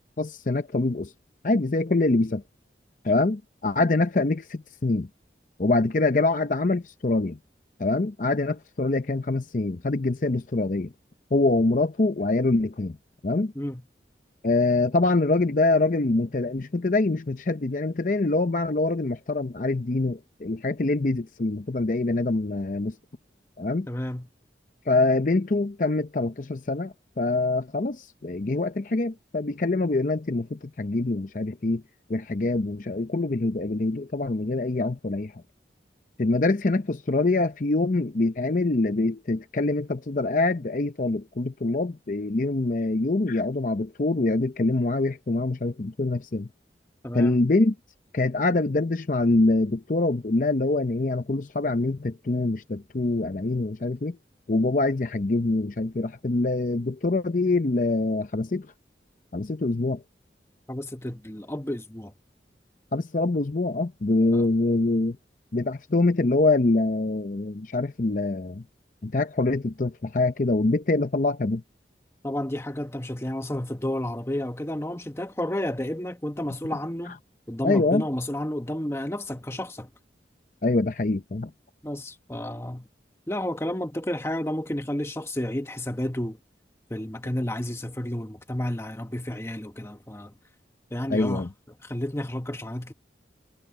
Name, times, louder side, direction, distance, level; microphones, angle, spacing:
voice 1, 0.2-1.1 1.4-2.4 3.0-5.1 5.6-7.4 7.8-10.9 11.3-13.0 13.2-13.5 14.4-22.9 23.6-23.9 24.9-31.8 32.1-35.3 36.2-46.5 47.1-47.7 48.1-54.2 54.5-58.7 59.3-60.0 62.9-65.2 65.5-68.6 69.0-71.6 77.6-78.0 80.6-81.5 91.1-91.5, left 2 dB, 45° left, 0.6 m, -24 dB
voice 2, 23.9-24.3 47.0-47.4 60.7-62.1 64.3-64.5 72.2-77.2 77.5-79.9 81.8-82.9 83.3-86.4 86.9-90.3 90.9-91.5 91.8-92.9, left 1 dB, 15° left, 1.1 m, -31 dB
head